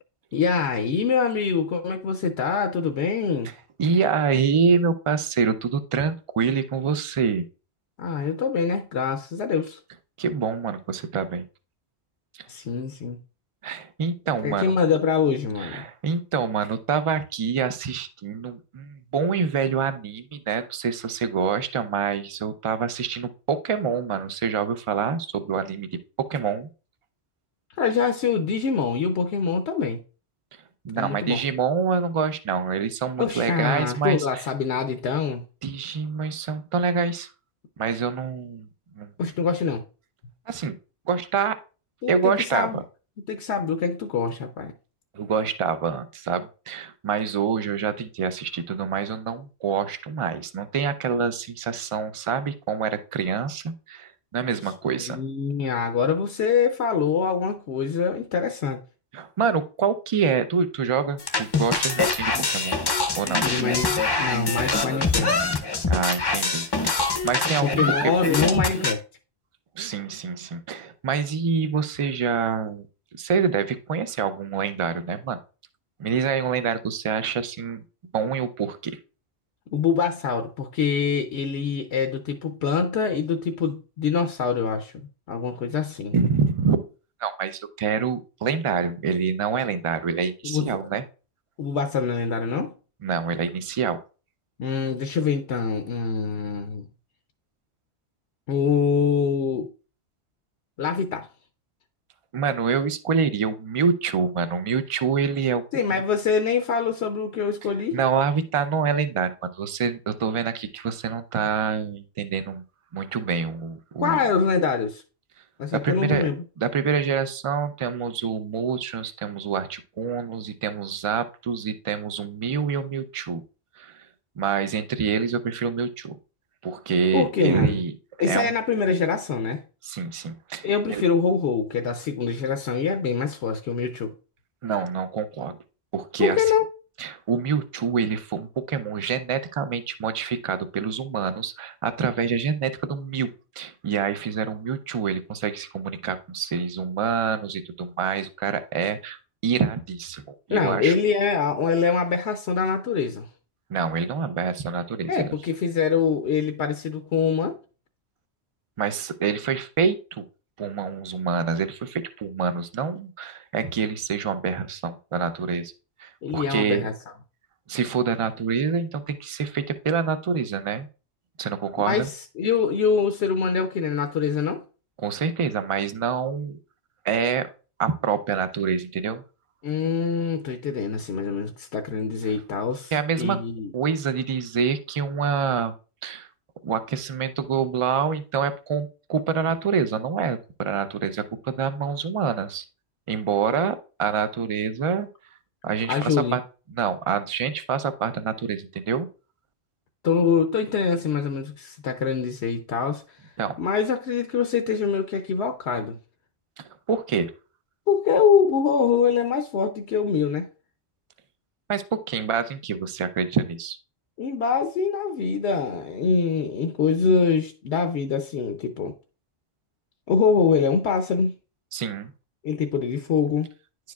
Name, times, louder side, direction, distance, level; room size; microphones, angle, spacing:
voice 1, 0.3-3.5 8.0-9.8 12.5-13.2 14.4-15.9 27.8-30.0 30.9-31.4 33.2-35.4 39.2-39.8 42.0-42.8 43.3-44.7 55.0-58.8 63.4-65.3 67.6-69.0 79.7-84.9 85.3-86.1 90.4-90.7 91.6-92.7 94.6-96.8 98.5-99.7 100.8-101.3 105.7-108.0 114.0-115.0 115.6-116.4 127.1-127.8 128.2-129.6 130.6-134.1 134.7-134.8 136.2-136.7 150.5-153.3 155.1-157.6 166.2-166.9 171.9-174.6 179.6-182.9 183.2-183.7 195.9-196.4 200.0-203.0 203.6-206.0 207.9-210.5 214.2-218.9 220.1-221.3 222.4-223.5, left 6 dB, 75° left, 0.9 m, -24 dB
voice 2, 3.8-7.5 10.2-11.5 13.6-14.7 15.6-25.9 26.3-26.7 30.8-34.4 35.6-37.3 37.8-38.7 39.0-39.1 40.5-40.8 41.1-41.6 42.1-42.7 45.1-55.2 59.1-62.8 63.2-63.4 65.9-67.8 69.8-72.9 73.2-75.4 76.0-77.8 78.1-78.9 86.1-86.8 87.2-91.0 93.0-94.0 102.3-105.6 105.9-106.0 107.9-112.6 112.9-114.2 115.7-116.3 116.6-123.4 123.8-124.0 124.4-126.2 126.6-127.9 128.2-128.5 129.8-131.0 134.6-135.6 135.9-136.4 137.0-143.3 143.6-150.9 153.7-155.3 158.8-160.2 160.6-165.7 166.0-166.9 167.7-170.9 171.4-172.1 175.0-176.6 177.0-177.5 177.8-179.2 182.3-182.4 182.9-183.4 183.7-185.7 186.0-186.3 186.6-192.6 193.1-195.1 195.6-196.4 196.8-199.1 203.4-203.6 206.6-207.3 211.7-213.8 221.7-222.1, right 6 dB, 55° right, 0.3 m, -26 dB
sound 1, 61.2-68.9, left 3 dB, 30° left, 0.5 m, -24 dB
10.5 x 4.7 x 2.3 m
omnidirectional pair, 1.1 m